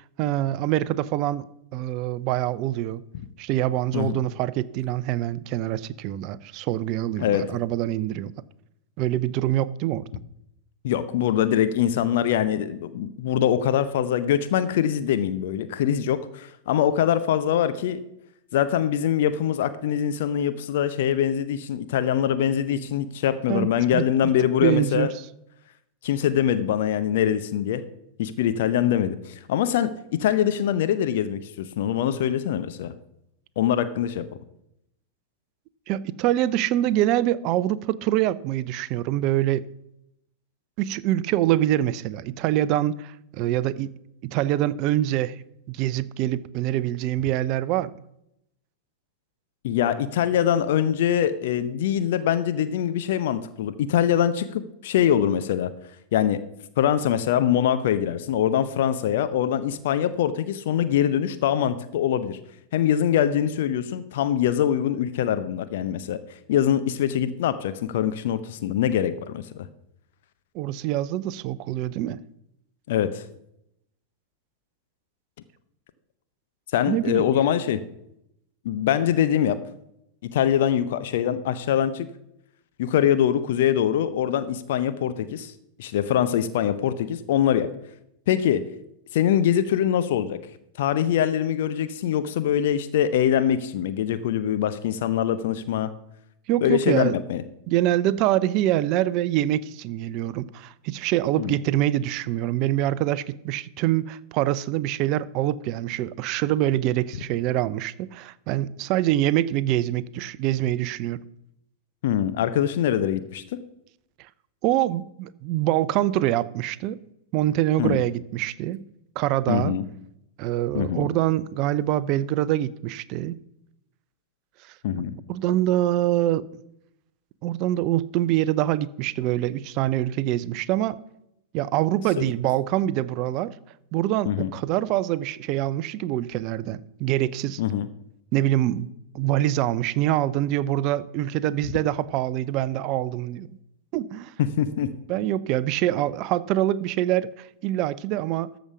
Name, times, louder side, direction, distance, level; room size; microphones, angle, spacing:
voice 1, 0.2-1.4 1.7-3.0 3.4-8.3 9.0-10.1 23.5-24.0 24.6-25.1 35.9-39.7 40.8-43.9 44.2-45.4 45.7-47.9 70.5-72.2 76.9-77.2 96.5-97.2 97.7-111.2 114.6-117.0 117.3-118.8 119.2-119.8 120.4-123.4 125.3-126.5 127.4-131.0 131.5-133.5 133.9-137.6 138.3-138.9 139.1-143.5 143.9-144.3 145.1-148.5, right 13 dB, 40° right, 0.5 m, -25 dB
voice 2, 10.8-18.0 18.5-25.1 26.0-27.8 28.2-29.9 30.2-32.9 33.6-34.3 49.6-55.7 56.1-56.4 56.8-62.4 62.7-66.2 66.5-69.7 72.9-73.2 76.7-77.8 78.6-79.6 80.2-82.1 82.8-85.5 85.8-87.7 88.3-88.6 89.1-90.4 90.8-95.9 96.6-97.4 101.4-101.6 112.0-113.4 117.8-118.0 119.5-119.8 120.7-121.1 124.8-125.2 132.2-132.3 134.3-134.5 137.6-137.9 144.4-144.9, left 10 dB, 55° left, 0.7 m, -23 dB
13.5 x 5.1 x 7.0 m
figure-of-eight pair, 90°, 0 cm